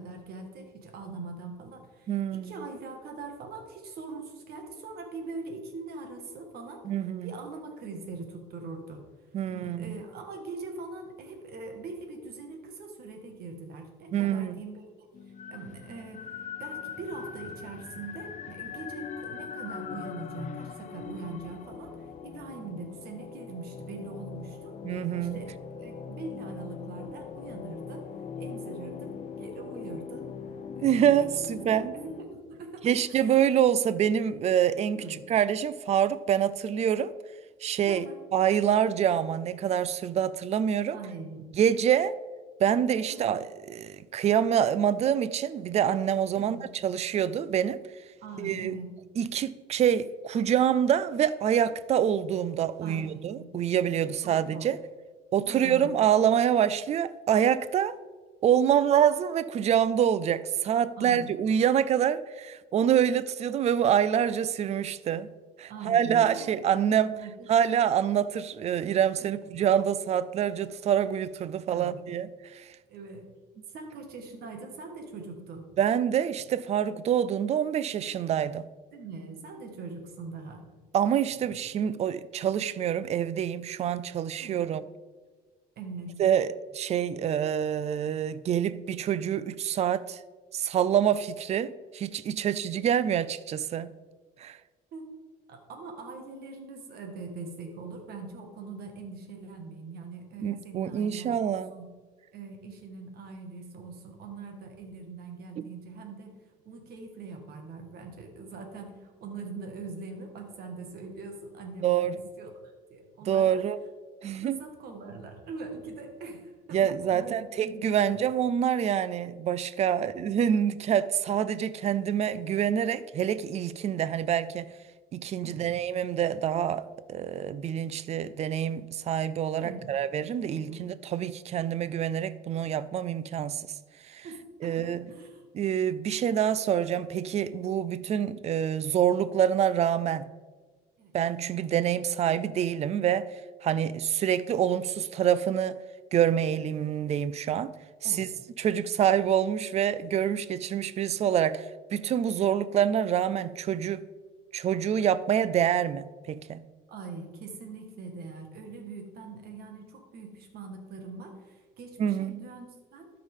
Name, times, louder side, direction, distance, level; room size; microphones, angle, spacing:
voice 1, 0.0-6.9 7.2-9.1 9.5-15.1 15.5-22.0 22.2-24.8 25.3-28.1 28.4-30.3 30.7-31.0 31.6-31.7 31.9-33.3 34.9-35.2 37.9-38.2 40.9-41.5 43.1-43.4 46.3-46.7 48.2-48.9 52.8-53.5 54.2-54.7 55.5-55.9 61.0-61.3 65.7-67.5 69.2-69.6 71.7-72.0 72.9-73.2 73.7-75.7 78.9-80.6 81.4-81.6 84.4-84.7 85.8-86.2 94.9-95.1 95.5-101.9 102.3-106.4 106.6-112.5 112.9-113.6 114.4-118.2 119.9-120.3 125.4-125.7 129.6-129.9 130.5-130.9 134.2-135.5 141.0-141.1 148.0-148.3 156.9-162.7 162.9-163.1, right 3 dB, 65° right, 1.6 m, -42 dB
voice 2, 2.1-2.5 6.9-7.3 9.3-10.0 14.1-14.6 24.8-25.4 30.8-31.9 32.8-37.1 37.6-38.1 38.3-41.0 41.6-42.1 42.6-47.8 48.4-48.7 49.2-54.8 55.3-58.0 58.4-65.3 65.6-67.1 67.5-72.8 75.8-78.7 80.9-84.8 86.2-90.2 90.5-93.9 94.4-94.6 100.4-101.7 105.6-105.7 111.8-112.2 113.3-113.8 114.2-114.6 116.7-124.7 125.1-133.7 134.1-134.3 134.6-135.1 135.5-140.3 141.1-145.8 146.1-147.7 148.0-148.3 148.6-154.0 154.5-156.7 162.0-162.4, right 9 dB, 40° right, 0.4 m, -26 dB
Whistle Music, 15.1-32.2, left 6 dB, 45° left, 0.7 m, -41 dB
13.0 x 5.8 x 3.6 m
cardioid pair, 110°, 17 cm